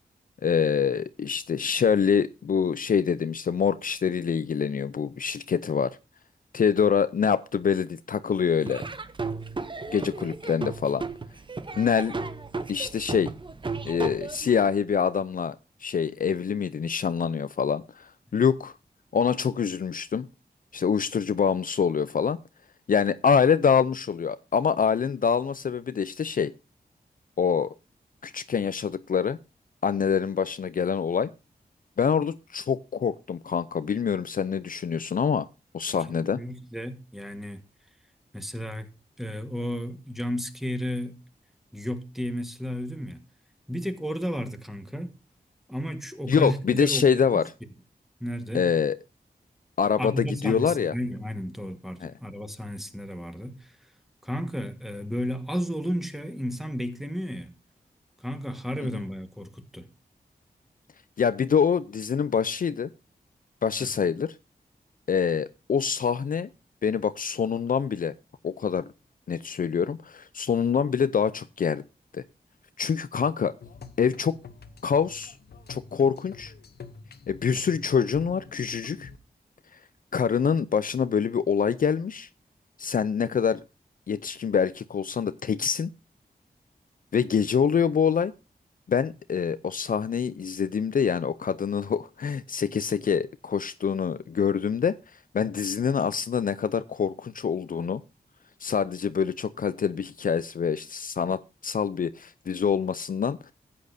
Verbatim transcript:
Ee, işte Shirley bu şey dedim işte morg işleriyle ilgileniyor. Bu bir şirketi var. Theodora ne yaptı belli değil. Takılıyor öyle. Gece kulüplerinde falan. Nell işte şey e, siyahi bir adamla şey evli miydi nişanlanıyor falan. Luke ona çok üzülmüştüm. İşte uyuşturucu bağımlısı oluyor falan. Yani aile dağılmış oluyor. Ama ailenin dağılma sebebi de işte şey o küçükken yaşadıkları annelerin başına gelen olay. Ben orada çok korktum kanka. Bilmiyorum sen ne düşünüyorsun ama o sahnede. Kesinlikle yani mesela e, o jumpscare'ı yok diye mesela övdüm ya. Bir tek orada vardı kanka. Ama ç- o Yok bir de karakterler o şeyde var. ki. Nerede? Ee, arabada Araba gidiyorlar sahnesinde ya. değil mi? Aynen doğru pardon. He. Araba sahnesinde de vardı. Kanka e, böyle az olunca insan beklemiyor ya. Kanka Hı harbiden hı. bayağı korkuttu. Ya bir de o dizinin başıydı. Başı sayılır. Ee, o sahne beni bak sonundan bile bak o kadar net söylüyorum. Sonundan bile daha çok gerdi. Çünkü kanka ev çok kaos, çok korkunç. E, bir sürü çocuğun var küçücük. Karının başına böyle bir olay gelmiş. Sen ne kadar yetişkin bir erkek olsan da teksin. Ve gece oluyor bu olay. Ben e, o sahneyi izlediğimde yani o kadının o seke seke koştuğunu gördüğümde ben dizinin aslında ne kadar korkunç olduğunu sadece böyle çok kaliteli bir hikayesi ve işte sanatsal bir dizi olmasından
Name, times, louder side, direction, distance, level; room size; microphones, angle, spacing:
voice 1, 0.4-6.0 6.5-8.8 9.9-11.0 11.8-12.2 12.7-13.3 13.8-15.6 15.8-18.7 19.1-20.3 20.7-22.4 22.9-26.5 27.4-27.7 28.2-29.4 29.8-31.3 32.0-35.5 35.7-36.4 46.3-47.5 48.5-49.0 49.8-50.9 52.0-52.1 58.9-59.0 61.2-62.9 63.6-64.3 65.1-66.5 66.8-68.2 68.4-68.9 69.3-71.8 72.1-72.2 72.8-73.5 74.0-74.4 74.8-75.4 75.7-76.5 77.3-79.1 80.1-82.3 82.8-83.6 84.1-85.9 87.1-88.3 88.9-95.0 95.3-98.0 98.6-103.5, left 6 dB, 55° left, 0.4 m, -25 dB
Laughter / Drum, 8.6-14.6, right 3 dB, 30° right, 0.7 m, -35 dB
voice 2, 36.3-37.6 38.3-38.9 39.2-41.2 41.7-43.2 43.7-45.1 45.7-47.4 48.2-48.7 50.0-53.7 54.2-57.5 58.2-59.9 63.8-63.9, equal, ahead, 1.3 m, -33 dB
sound 1, 73.6-79.2, left 5 dB, 80° left, 0.9 m, -47 dB
14.5 x 8.5 x 2.6 m
wide cardioid pair, 75°, 16 cm